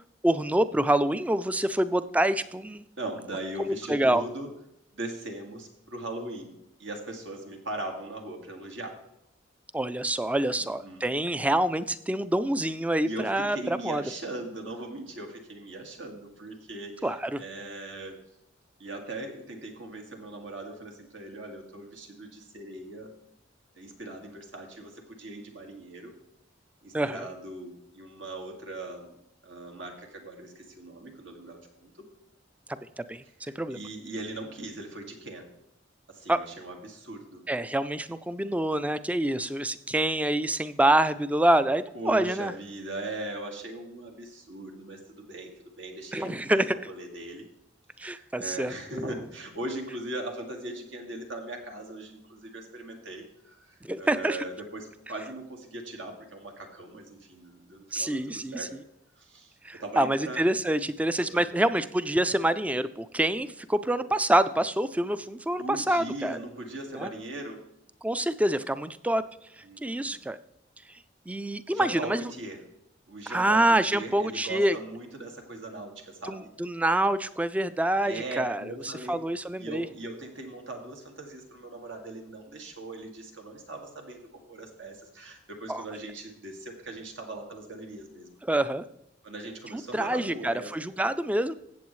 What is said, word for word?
ornou para o Halloween ou você foi botar e tipo, hum, Não, não daí eu ficou muito vesti legal? tudo, descemos para o Halloween, e as pessoas me paravam na rua pra elogiar. Olha só, olha só, Uhum. tem realmente você tem um domzinho aí E eu pra fiquei pra me moda. achando, não vou mentir, eu fiquei me achando, porque, Claro. eh, e até tentei convencer o meu namorado, eu falei assim pra ele: "Olha, eu tô vestido de sereia, inspirado em Versace, você podia ir de marinheiro, Aham. inspirado em uma outra, hã, marca que agora eu esqueci o nome, quando eu lembrar eu te conto". Tá bem, tá bem, sem problema. E e ele não quis, ele foi de Ken. Assim, eu Ah achei um absurdo. É, realmente não combinou, né, que é isso, esse Ken aí sem Barbie do lado, aí não pode, Puxa né. vida, é, eu achei um absurdo, mas tudo bem, tudo bem, deixei ele fazer o rolê dele. Tá Eh, certo. hoje inclusive a fantasia de Ken dele tá na minha casa, hoje inclusive eu experimentei. Eh, depois quase não conseguia tirar, porque é um macacão, mas enfim, no no final deu Sim, tudo sim, certo. sim. Eu estava Ah, indo mas pra interessante, interessante, mas realmente podia ser marinheiro, pô, Ken ficou para o ano passado, passou o filme, o filme foi o ano passado Podia, cara, não podia ser né. marinheiro? Com certeza, ia ficar muito top. Que Hum. isso cara. E, Jean imagina, Paul mas vo Gaultier, o Jean Paul ah, Jean Gaultier, Paul ele gosta Gaultier. muito dessa coisa náutica, Do sabe. do náutico, é verdade É, e cara, eu você falei falou isso eu e eu lembrei. e eu tentei montar duas fantasias para o meu namorado, ele não deixou, ele disse que eu não estava sabendo compor as peças. Depois quando a Olha. gente desceu, porque a gente estava lá pelas galerias mesmo. Aham. Quando a gente Que um começou a andar na traje rua cara, foi julgado mesmo.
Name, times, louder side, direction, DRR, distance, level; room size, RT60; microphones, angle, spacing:
voice 1, 0.2-2.9 3.7-4.2 9.7-14.0 17.0-17.4 26.9-27.3 33.0-33.2 33.6-33.8 36.3-36.4 37.5-42.5 46.1-46.8 48.0-49.1 53.8-54.4 57.9-58.7 59.6-66.4 66.9-67.1 68.0-69.2 69.6-70.4 71.3-72.2 73.3-74.8 76.3-78.6 79.1-79.9 85.7-85.8 88.5-88.8 89.7-91.5, right 1 dB, 5° right, 13 dB, 0.3 m, -26 dB
voice 2, 3.0-4.5 4.9-8.9 10.6-11.0 13.0-18.1 18.8-23.1 23.8-26.1 26.8-29.2 29.4-31.9 33.2-35.5 36.1-37.4 41.9-47.5 48.0-58.7 59.2-60.4 61.2-61.7 65.6-67.6 69.6-70.2 71.7-72.6 73.1-76.5 78.0-79.2 79.6-88.3 89.2-90.7, right 2 dB, 80° right, 3 dB, 1.9 m, -40 dB
14.5 x 8.1 x 3.1 m, 0.80 s
head